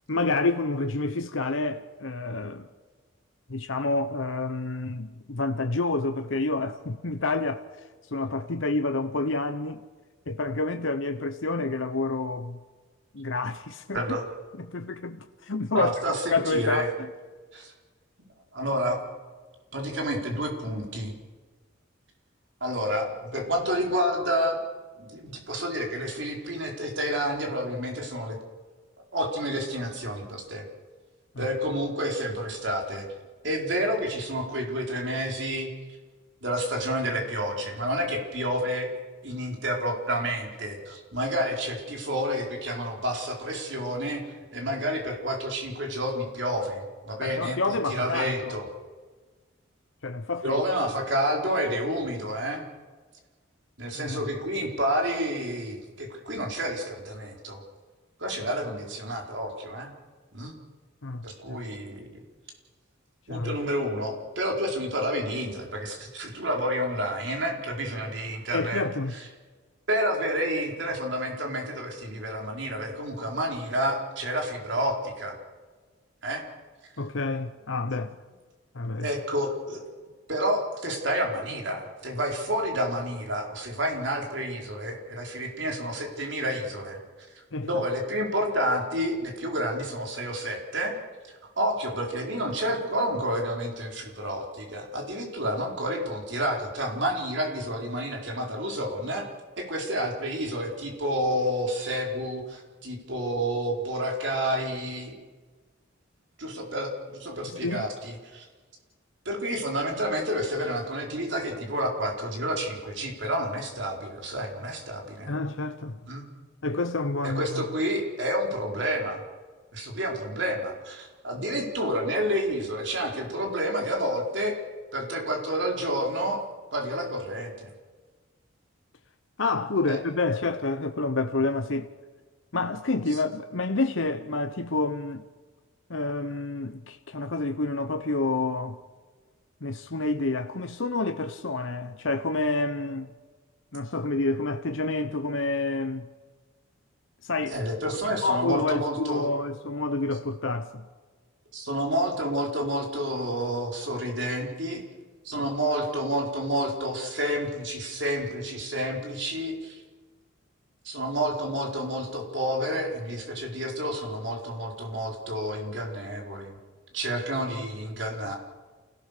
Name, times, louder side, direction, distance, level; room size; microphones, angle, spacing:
voice 1, 0.1-2.7 3.5-7.7 8.1-9.8 10.3-12.6 13.1-14.0 14.6-15.9 16.3-16.9 31.3-31.4 47.2-48.6 50.0-50.6 53.9-54.2 61.0-61.6 63.3-63.6 68.5-69.1 77.0-78.1 78.7-79.1 87.5-87.7 107.5-107.9 115.3-116.0 116.6-117.6 129.4-131.9 132.5-135.2 135.9-138.8 139.6-143.1 143.7-146.1 147.2-147.6 148.2-150.8 155.3-155.4, left 3 dB, 75° left, 0.9 m, -28 dB
voice 2, 13.9-14.2 15.7-16.9 17.5-17.7 18.5-19.0 19.7-21.1 22.6-24.6 25.0-28.4 29.1-30.6 31.4-33.1 33.4-35.7 36.4-38.9 39.2-44.2 44.5-47.6 47.9-48.7 50.4-52.6 53.8-57.6 58.2-59.9 60.3-60.5 61.2-62.0 63.3-68.8 69.1-69.3 69.9-75.3 76.2-76.4 79.0-79.8 80.3-87.0 87.7-90.9 91.6-99.3 99.6-105.2 106.4-108.5 109.2-115.4 116.0-116.2 117.2-119.2 119.7-124.6 124.9-126.4 126.7-127.7 129.9-130.0 133.1-133.2 147.5-149.3 151.5-154.8 155.2-159.8 160.8-166.6 166.9-168.4, equal, 65° right, 4.7 m, -29 dB
29.0 x 17.5 x 6.8 m
head